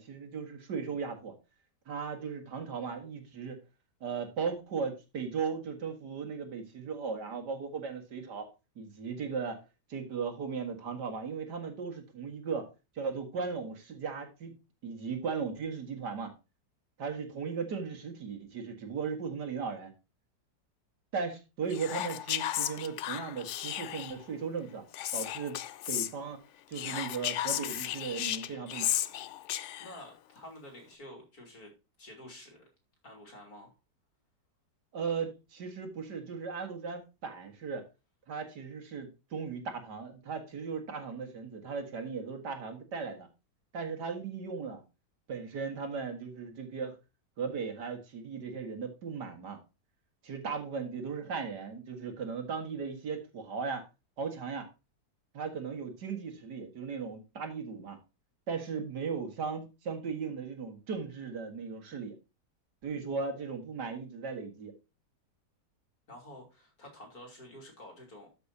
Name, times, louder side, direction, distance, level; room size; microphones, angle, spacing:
voice 1, 0.0-1.3 1.9-3.6 4.0-8.5 8.8-9.6 9.9-12.7 13.0-14.6 14.8-16.3 17.0-19.9 21.1-24.9 25.1-25.6 25.9-26.4 26.7-28.9 34.9-37.9 38.3-43.3 43.7-44.8 45.3-47.0 47.4-49.6 50.2-53.8 54.2-54.7 55.3-58.0 58.5-62.2 62.8-64.7, right 5 dB, 75° right, 2.3 m, -37 dB
Whispering, 21.7-24.2 24.9-26.1 26.7-30.0, left 12 dB, 85° left, 0.6 m, -34 dB
voice 2, 29.8-31.7 32.0-32.6 33.0-33.7 66.1-68.3, left 1 dB, 60° left, 3.5 m, -49 dB
13.0 x 6.1 x 2.8 m
omnidirectional pair, 1.8 m